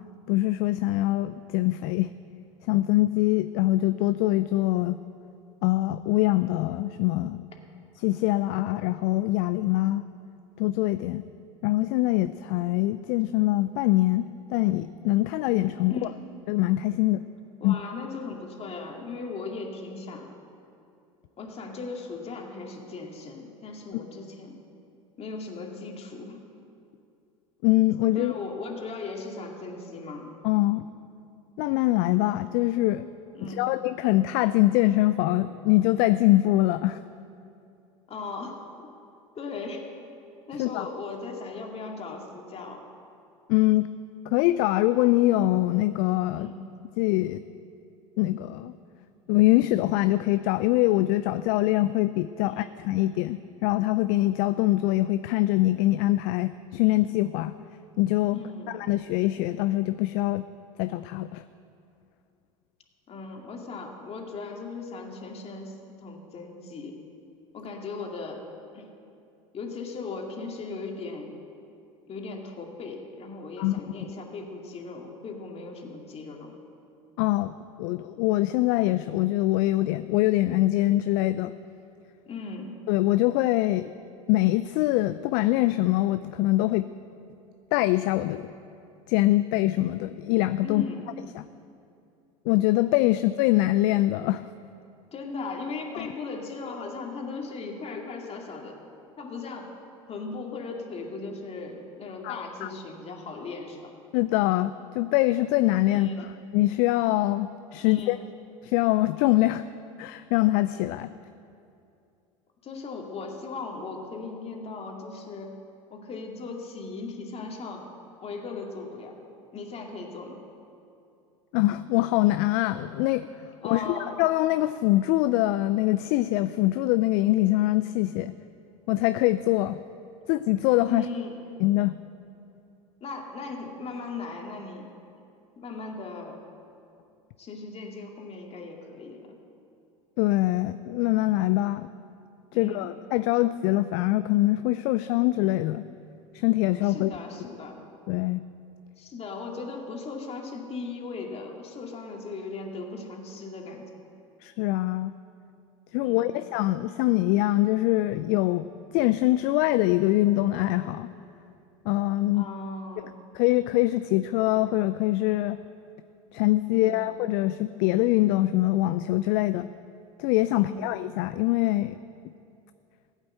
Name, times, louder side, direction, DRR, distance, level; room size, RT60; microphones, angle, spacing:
voice 1, 0.3-2.1 2.7-5.0 5.6-7.4 8.0-10.0 10.6-11.2 11.6-16.1 16.5-17.2 17.6-17.8 27.6-28.4 30.4-30.9 31.6-33.1 33.4-37.0 40.6-40.9 43.5-43.9 44.3-46.5 47.0-47.4 48.2-48.7 49.3-57.5 58.0-58.4 58.7-60.4 60.8-61.4 73.6-73.9 77.2-77.5 77.8-81.5 82.9-83.9 84.3-86.9 87.7-88.5 89.1-90.8 91.4-91.5 92.5-94.4 95.9-96.1 102.2-102.7 104.1-106.1 106.5-108.2 108.6-109.6 110.0-111.1 121.5-123.3 123.6-128.3 128.9-129.8 130.3-131.1 131.6-131.9 140.2-141.9 142.5-145.8 146.3-147.1 148.1-148.4 154.4-155.1 155.9-158.7 158.9-161.1 161.9-162.5 163.3-165.6 166.3-169.7 170.2-172.0, left 17 dB, 55° left, 13 dB, 0.4 m, -23 dB
voice 2, 17.6-20.3 21.4-24.6 25.2-26.4 28.1-30.3 33.3-33.7 38.1-38.9 39.4-39.8 40.5-42.8 46.3-46.6 52.4-52.7 58.3-58.7 63.1-67.0 67.5-68.4 68.7-68.9 69.5-71.3 72.1-76.5 82.3-82.7 90.6-91.1 95.1-98.8 99.2-99.7 100.1-103.9 105.9-106.3 107.8-108.2 112.6-115.5 115.9-117.8 118.2-119.1 119.5-120.4 123.6-124.1 130.9-131.4 133.0-134.9 135.6-136.4 137.4-139.4 142.5-142.9 146.8-147.8 149.0-153.9 156.0-156.3 162.3-163.1 166.7-167.0 170.5-170.9, left 3 dB, 35° left, 1 dB, 2.4 m, -38 dB
15.5 x 9.0 x 7.9 m, 2.6 s
hypercardioid pair, 75°, 18 cm